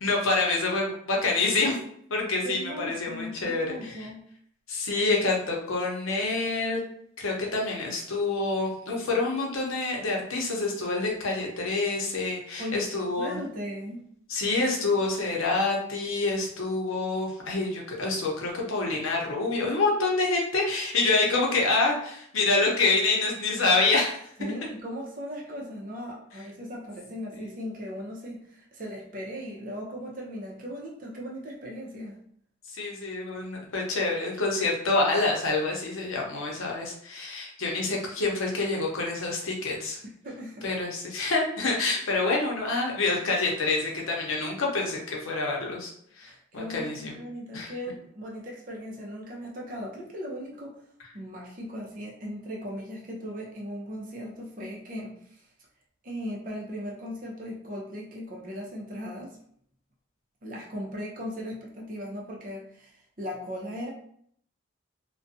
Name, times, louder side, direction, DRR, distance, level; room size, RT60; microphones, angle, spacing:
voice 1, 0.0-1.8 2.1-3.7 4.7-6.8 7.2-13.4 14.3-24.3 32.7-40.0 40.6-45.9 46.2-47.2 47.5-47.7, left 3 dB, 90° left, -1 dB, 0.7 m, -27 dB
voice 2, 2.4-4.2 12.6-12.9 13.2-14.1 24.4-32.2 40.0-40.7 46.2-50.8 51.1-55.4 56.0-59.4 60.4-63.9, equal, 40° right, -2 dB, 0.6 m, -38 dB
2.4 x 2.2 x 2.6 m, 0.66 s
head